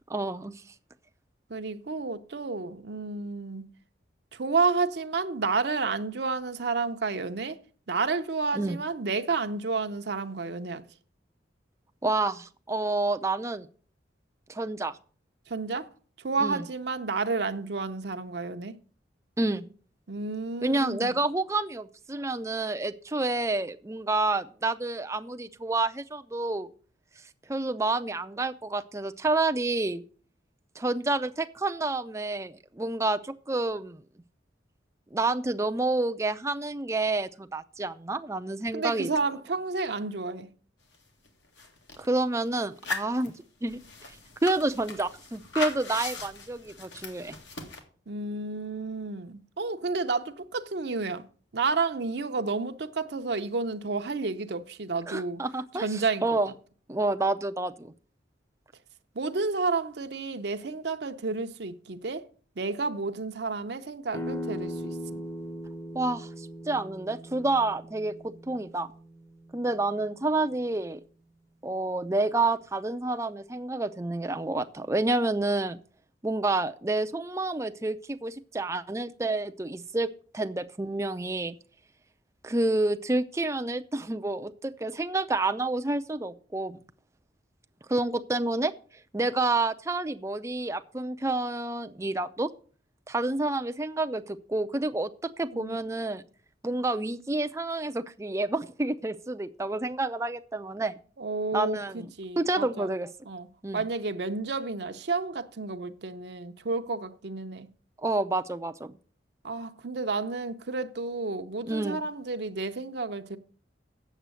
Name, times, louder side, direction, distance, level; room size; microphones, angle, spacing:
voice 1, 0.1-0.6 8.5-8.8 12.0-13.7 14.5-15.0 16.4-16.6 19.4-19.7 20.6-26.7 27.5-30.0 30.8-34.0 35.1-39.1 42.0-43.3 43.6-43.8 44.4-47.4 55.1-56.5 56.9-57.9 65.9-68.9 69.5-71.0 71.6-75.8 76.2-81.6 82.4-86.8 87.9-88.7 89.1-92.5 93.1-96.2 96.6-101.0 101.5-102.1 102.4-103.1 103.6-103.8 108.0-109.0 111.7-112.0, right 2 dB, 15° right, 0.5 m, -29 dB
voice 2, 1.5-3.7 4.3-7.6 7.9-10.8 15.5-15.9 16.2-18.7 20.1-21.2 38.7-40.5 48.1-51.2 51.5-55.4 55.8-56.5 59.1-62.3 62.6-65.2 95.5-95.8 101.2-102.9 103.3-103.5 103.7-107.7 109.4-113.4, right 4 dB, 60° right, 0.7 m, -31 dB
sound 1, 40.9-41.0 41.2-42.2 42.6-47.8, left 3 dB, 75° left, 2.1 m, -38 dB
sound 2, 64.1-69.7, equal, 15° left, 0.8 m, -39 dB
8.2 x 7.2 x 7.6 m
head